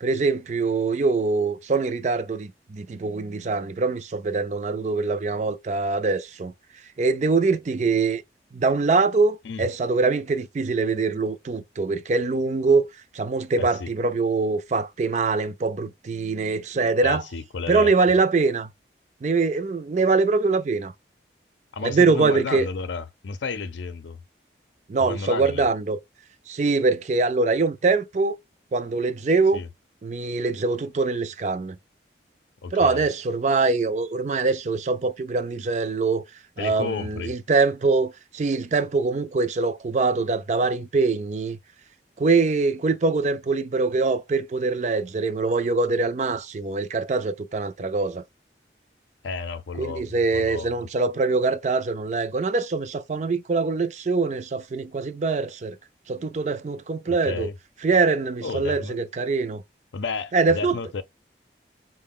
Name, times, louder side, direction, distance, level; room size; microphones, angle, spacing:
voice 1, 0.0-6.5 7.0-8.2 8.5-12.8 13.1-17.2 17.7-18.7 19.2-20.9 21.8-22.7 24.9-26.0 26.5-28.3 28.7-29.6 30.0-31.8 32.7-36.2 36.6-41.6 42.2-48.2 49.8-55.8 56.1-57.5 57.8-59.6 60.3-60.8, right 4 dB, 40° right, 0.3 m, -23 dB
voice 2, 13.6-13.9 17.0-17.9 21.7-24.2 25.0-25.7 29.5-29.7 32.6-33.1 36.6-37.3 49.2-50.9 57.1-57.5 58.4-59.0 59.9-61.0, left 4 dB, 85° left, 0.5 m, -32 dB
4.9 x 2.1 x 3.6 m
head